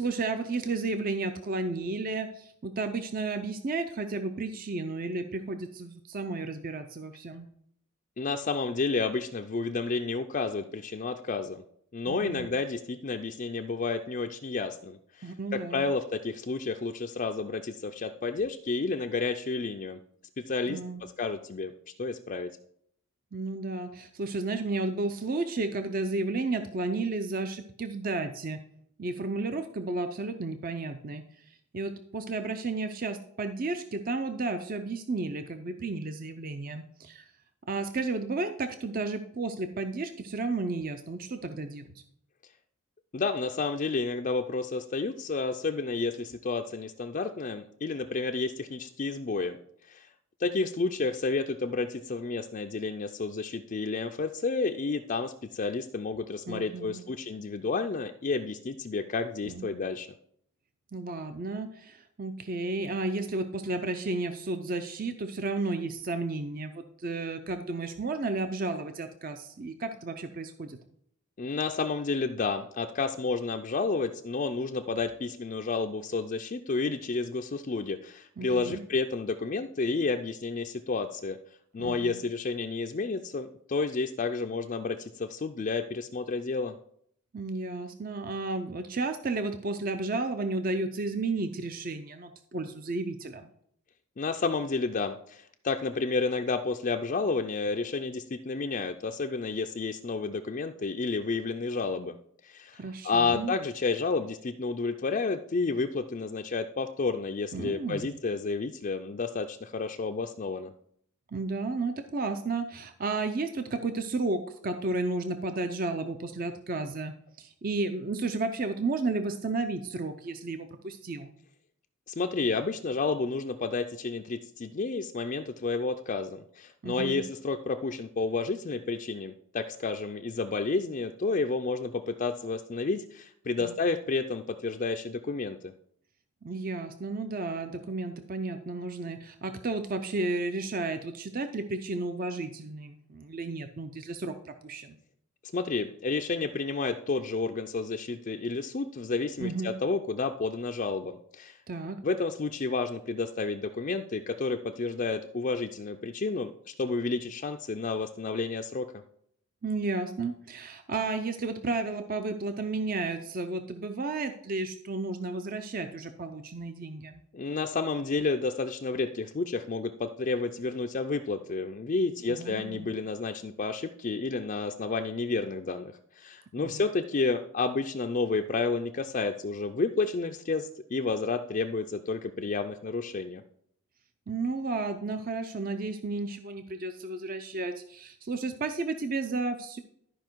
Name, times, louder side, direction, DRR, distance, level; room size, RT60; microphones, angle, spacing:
voice 1, 0.0-7.5 12.1-12.5 15.2-15.8 20.7-21.0 23.3-28.6 29.0-31.2 31.7-37.2 37.7-41.9 56.5-57.0 59.5-59.7 60.9-70.8 78.4-78.8 81.8-82.2 87.3-93.5 102.8-103.6 107.5-108.1 111.3-117.1 117.4-121.3 126.8-127.2 133.6-133.8 136.4-145.0 149.4-149.7 151.7-152.0 159.6-167.2 172.2-173.0 176.6-176.8 184.3-189.8, right 3 dB, 40° right, 8 dB, 0.5 m, -33 dB
voice 2, 8.2-11.6 11.9-20.0 20.5-21.7 22.0-22.5 43.1-49.6 49.9-50.1 50.4-60.1 71.4-81.4 81.7-86.7 94.2-102.2 102.4-110.7 122.1-135.7 145.5-151.6 152.0-158.9 167.3-183.4, left 4 dB, 35° left, 4 dB, 0.4 m, -31 dB
12.5 x 5.1 x 4.5 m, 0.67 s
head